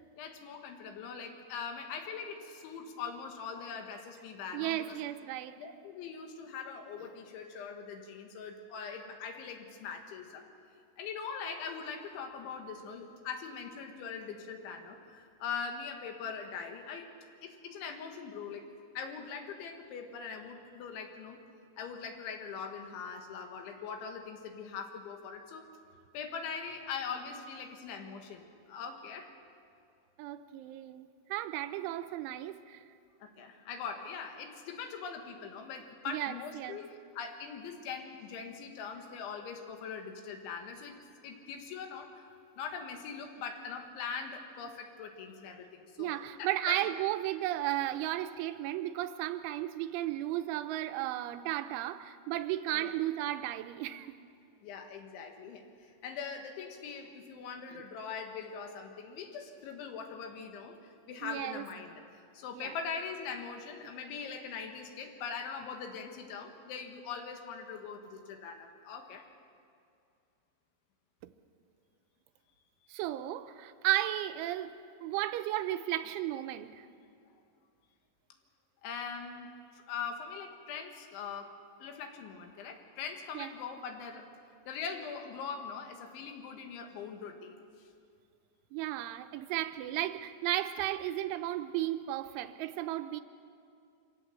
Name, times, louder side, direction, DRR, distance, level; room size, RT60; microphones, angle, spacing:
voice 1, 0.2-5.0 5.6-10.4 11.0-17.1 17.4-18.6 19.0-21.4 21.8-25.7 26.1-29.3 33.2-41.0 41.2-42.3 42.6-46.8 52.7-52.9 54.6-69.3 78.8-81.5 81.8-84.3 84.7-87.9, left 6 dB, 80° left, 4 dB, 4.0 m, -42 dB
voice 2, 4.5-5.6 30.2-32.8 36.1-36.8 46.0-54.2 61.2-61.6 62.6-62.7 72.9-74.8 75.0-76.9 83.3-83.5 88.7-93.2, right 14 dB, 85° right, 9 dB, 3.2 m, -34 dB
25.5 x 16.5 x 7.4 m, 2.4 s
omnidirectional pair, 5.4 m